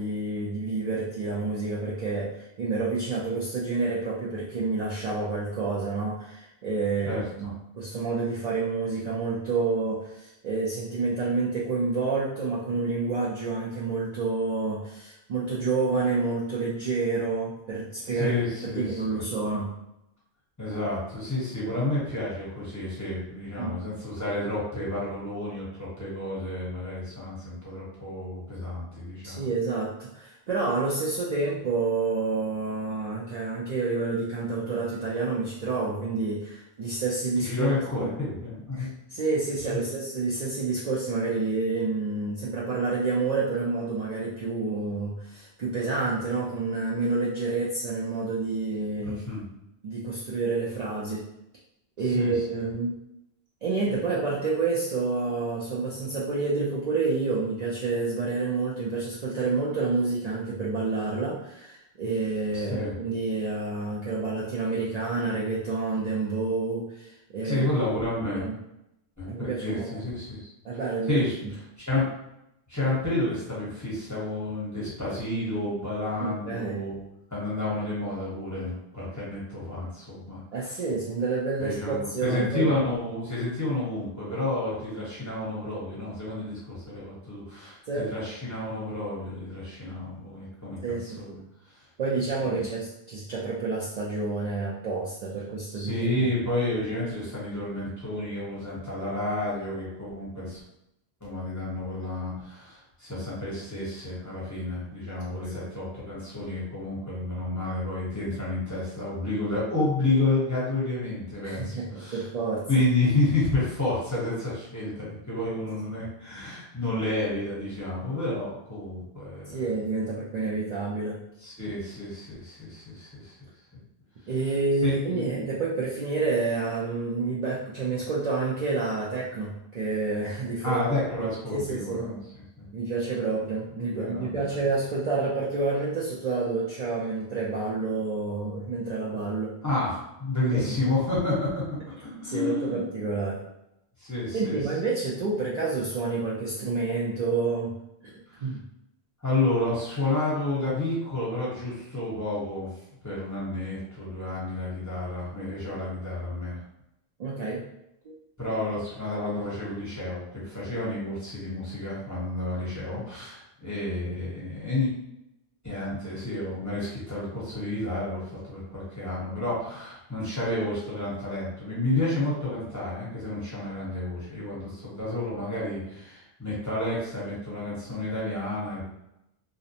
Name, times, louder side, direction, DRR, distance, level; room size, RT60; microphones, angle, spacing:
voice 1, 0.0-18.3 18.6-19.8 23.6-23.7 29.2-38.1 38.7-49.2 49.8-51.3 52.0-52.9 53.6-67.7 68.0-68.6 69.3-70.0 70.6-71.5 76.2-76.9 80.5-82.7 87.9-88.1 90.8-91.2 92.0-96.3 105.3-105.4 111.4-112.7 119.5-121.3 124.3-130.8 131.2-132.1 132.7-139.6 140.5-140.8 142.2-143.4 144.3-147.7 148.0-148.6 157.2-157.6 158.0-158.1 158.5-158.6, right 3 dB, 55° right, -6 dB, 0.5 m, -29 dB
voice 2, 18.1-19.2 20.6-29.5 37.4-38.9 39.7-39.8 49.0-49.4 52.0-52.7 62.5-62.9 67.4-68.5 69.2-70.5 71.1-71.4 71.9-72.1 72.7-77.0 77.3-80.7 81.6-91.4 92.4-92.6 95.7-100.6 101.2-112.3 112.7-119.7 121.4-123.3 124.8-125.5 130.6-132.2 132.6-132.7 133.8-134.4 139.6-143.2 144.0-144.6 148.3-148.4 149.2-152.7 153.0-156.6 158.4-164.9 165.6-178.8, left 2 dB, 20° left, -8 dB, 0.8 m, -30 dB
2.5 x 2.0 x 2.7 m, 0.85 s
omnidirectional pair, 1.1 m